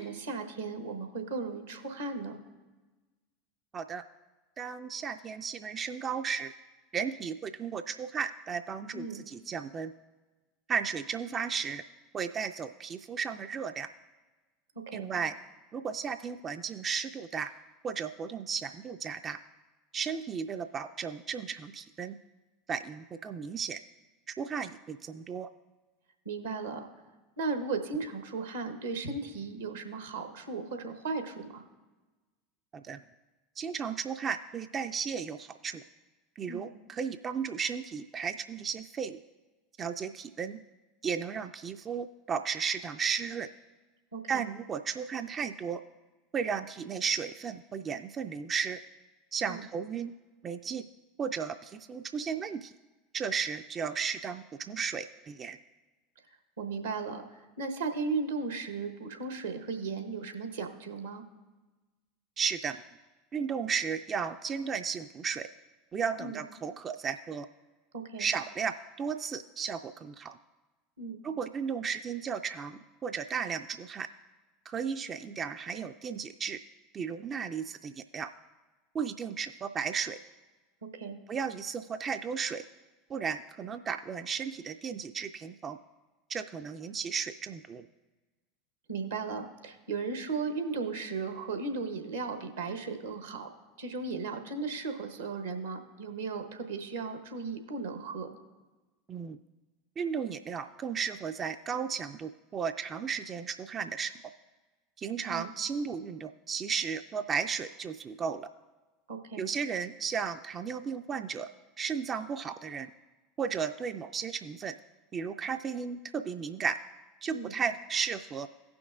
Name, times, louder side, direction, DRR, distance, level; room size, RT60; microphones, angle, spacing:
voice 1, 0.0-2.4 8.9-9.2 14.9-15.1 26.2-26.9 27.4-31.6 36.5-36.7 44.1-44.5 49.5-49.7 56.6-61.2 66.2-66.4 67.9-68.3 71.0-71.2 80.9-81.2 88.9-93.5 93.8-98.3 105.3-105.5 109.1-109.4 117.3-117.5, right 4 dB, 75° right, 5 dB, 1.0 m, -36 dB
voice 2, 4.6-6.5 6.9-9.9 10.7-11.8 12.1-13.9 14.9-15.3 15.7-17.5 17.8-19.4 19.9-22.2 22.7-23.8 24.3-25.5 32.7-33.0 33.6-35.8 36.4-39.2 39.8-40.6 41.0-43.5 44.3-45.8 46.3-48.8 49.3-50.1 50.4-50.8 51.2-52.7 53.1-55.6 62.4-62.8 63.3-65.5 65.9-67.5 68.2-70.4 71.2-74.1 74.7-76.6 76.9-78.3 78.9-80.2 81.3-82.6 83.1-85.8 86.3-87.9 99.1-99.4 100.0-104.1 105.0-108.5 109.4-111.5 111.8-112.9 113.4-114.7 115.1-116.8 117.2-118.5, right 6 dB, 30° right, 8 dB, 0.3 m, -34 dB
17.5 x 6.1 x 2.4 m, 1.2 s
figure-of-eight pair, 80°, 0 cm